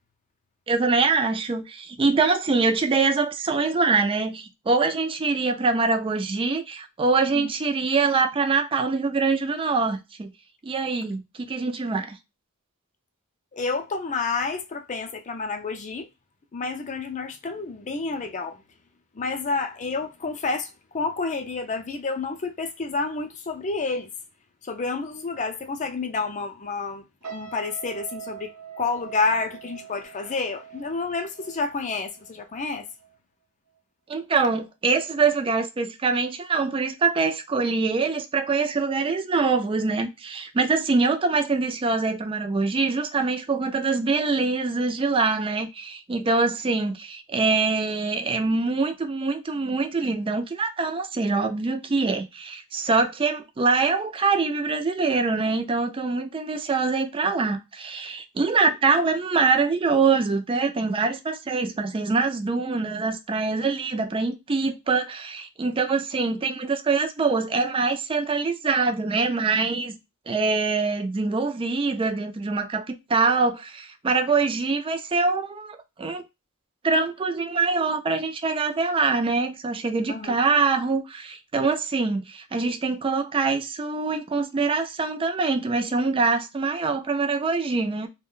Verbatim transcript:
Eu também acho. Então, assim, eu te dei as opções lá, né? Ou a gente iria para Maragogi, ou a gente iria lá para Natal, no Rio Grande do Norte. E aí, o que que a gente vai? Eu tô mais propensa a ir pra Maragogi, mas o Grande Norte também é legal. Mas ah, eu confesso que com a correria da vida eu não fui pesquisar muito sobre eles, sobre ambos os lugares. Você consegue me dar uma, uma- um parecer assim sobre qual lugar, o que, que a gente pode fazer? Eu não lembro se você já conhece. Você já conhece? Então, esses dois lugares especificamente não, por isso que eu até escolhi eles para conhecer lugares novos, né? Mas assim, eu tô mais tendenciosa a ir para Maragogi justamente por conta das belezas de lá, né? Então, assim, é, é muito, muito, muito lindo. Não que Natal não seja, óbvio que é. Só que é- lá é o Caribe brasileiro, né? Então, eu tô muito tendenciosa a ir para lá. Em Natal é maravilhoso, né? Tem vários passeios, passeios nas dunas, as praias ali, dá pra ir em Pipa. Então, assim, tem muitas coisas boas. É mais centralizado, né? Mais é, desenvolvida dentro de uma capital. Maragogi vai ser um, um trampozinho maior para a gente chegar até lá, né? Que só chega de Aham. carro. Então, assim, a gente tem que colocar isso em consideração também, que vai ser um gasto maior para Maragogi, né?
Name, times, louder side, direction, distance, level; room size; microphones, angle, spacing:
voice 1, 0.7-10.3 10.6-12.2 34.1-69.9 70.3-76.3 76.8-88.1, right 4 dB, 25° right, 0.3 m, -24 dB
voice 2, 13.5-16.1 16.5-18.6 19.1-24.1 24.6-27.0 27.3-32.9 80.1-80.4, left 4 dB, 35° left, 0.5 m, -29 dB
sound 1, 27.2-32.5 32.8-33.2, right 8 dB, 80° right, 0.8 m, -43 dB
2.4 x 2.1 x 3.6 m
head